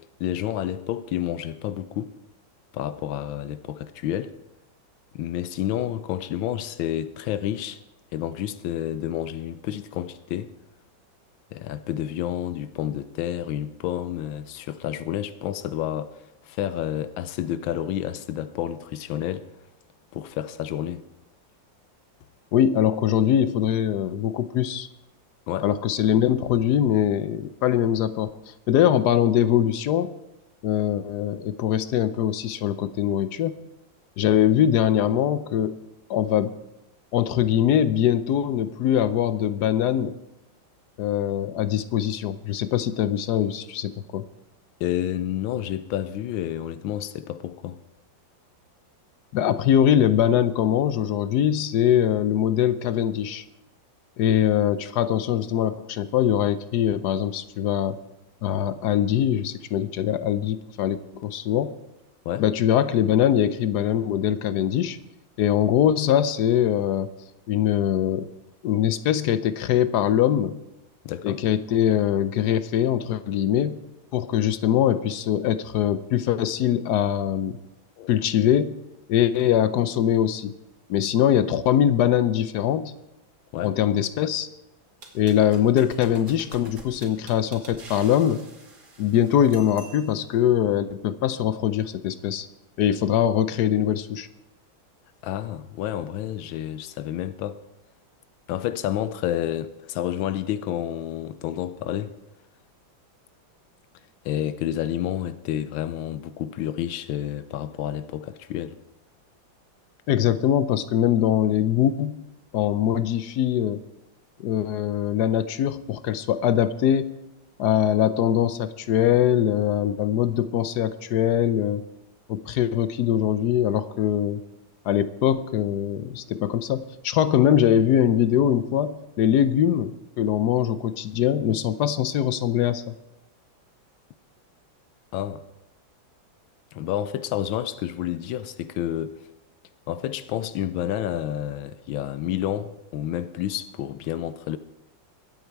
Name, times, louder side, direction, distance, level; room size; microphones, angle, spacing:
voice 1, 0.2-2.1 2.7-4.3 5.1-7.8 8.1-10.5 11.5-19.5 20.1-21.0 25.5-25.7 44.8-47.8 62.3-62.5 71.0-71.4 78.0-78.1 83.5-83.8 95.2-97.6 98.5-102.1 104.2-108.8 135.1-135.4 136.7-139.1 139.9-144.6, left 11 dB, 90° left, 1.4 m, -29 dB
voice 2, 22.5-24.9 25.6-28.3 28.7-30.1 30.6-33.5 34.2-35.8 36.1-36.5 37.1-40.1 41.0-44.3 49.3-53.4 54.2-58.0 58.4-61.7 62.4-65.0 65.4-67.1 67.5-68.3 68.6-70.6 71.2-73.8 74.1-77.6 78.1-78.8 79.1-80.5 80.9-82.9 83.6-84.5 85.1-88.4 89.0-92.5 92.8-94.3 110.1-112.2 112.5-113.8 114.4-117.2 117.6-121.8 122.3-124.4 124.8-132.9, left 10 dB, 70° left, 1.1 m, -22 dB
sound 1, 85.0-90.3, right 3 dB, 55° right, 2.8 m, -47 dB
23.0 x 8.4 x 4.6 m
omnidirectional pair, 2.1 m